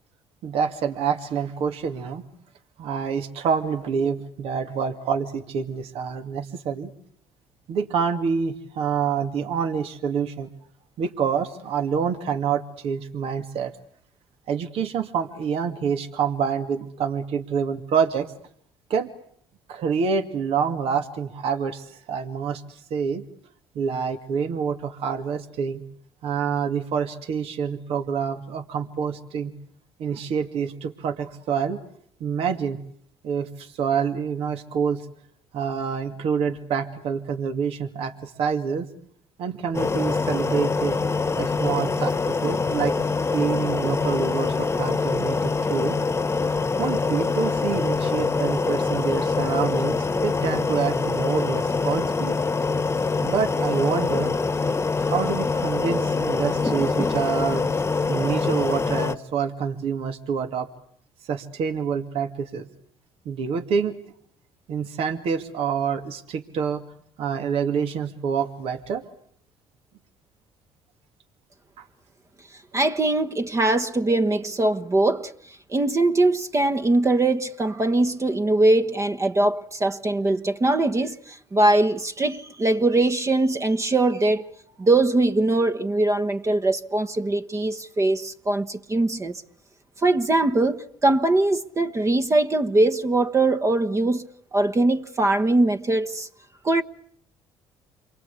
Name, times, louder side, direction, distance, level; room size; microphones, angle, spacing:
voice 1, 0.4-2.2 2.8-6.9 7.7-10.5 11.0-13.7 14.5-18.3 18.9-19.1 19.7-22.6 22.9-23.2 23.8-25.8 26.2-29.5 30.0-31.8 32.2-32.8 33.2-35.0 35.5-38.9 39.4-41.0 41.4-42.9 43.3-45.4 45.7-46.0 46.8-52.4 53.2-54.3 55.1-57.6 58.1-60.7 61.3-62.7 63.3-64.0 64.7-66.8 67.2-69.0, right 6 dB, 70° right, 2.3 m, -27 dB
sound 1, 39.7-59.2, left 4 dB, 25° left, 1.3 m, -24 dB
voice 2, 72.7-75.3 75.7-84.5 84.8-89.3 90.0-96.3 96.6-96.8, right 2 dB, 30° right, 1.3 m, -21 dB
29.0 x 23.5 x 8.4 m
supercardioid pair, 75°, 10 cm